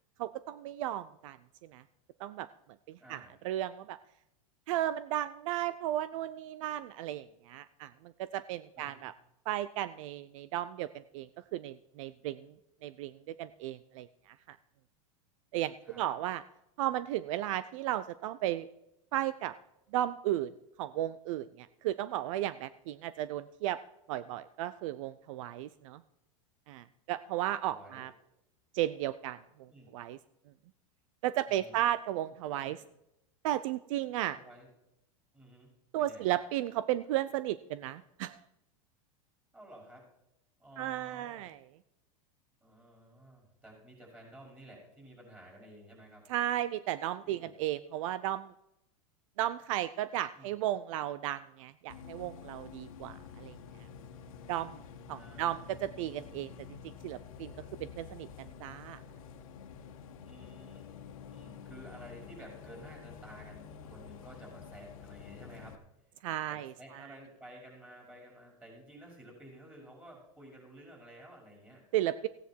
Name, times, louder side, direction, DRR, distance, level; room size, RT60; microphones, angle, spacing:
voice 1, 0.2-1.4 1.7-1.8 2.2-2.5 2.9-4.0 4.7-9.1 9.5-12.5 12.8-14.6 15.5-16.4 16.8-18.7 19.1-19.5 19.9-20.5 20.8-23.8 24.1-26.0 26.7-28.1 28.7-30.2 31.2-32.8 33.4-34.4 35.9-38.4 40.8-41.6 46.3-48.5 49.4-53.6 54.5-54.8 55.1-59.0 66.2-67.1 71.9-72.3, right 13 dB, 65° right, 16 dB, 0.5 m, -35 dB
voice 2, 3.0-3.3 8.8-9.1 15.8-16.0 27.6-28.0 29.7-29.9 31.5-31.8 32.5-32.8 34.3-34.7 35.3-35.7 36.0-36.3 39.5-40.1 40.6-41.4 42.6-46.3 47.2-47.5 50.4-50.5 55.1-55.6 60.3-65.8 66.5-71.8, right 1 dB, 10° right, -2 dB, 5.6 m, -53 dB
Bus, 51.9-65.8, left 7 dB, 75° left, 1.5 m, -49 dB
15.5 x 10.0 x 4.5 m, 0.86 s
supercardioid pair, 130°, 18 cm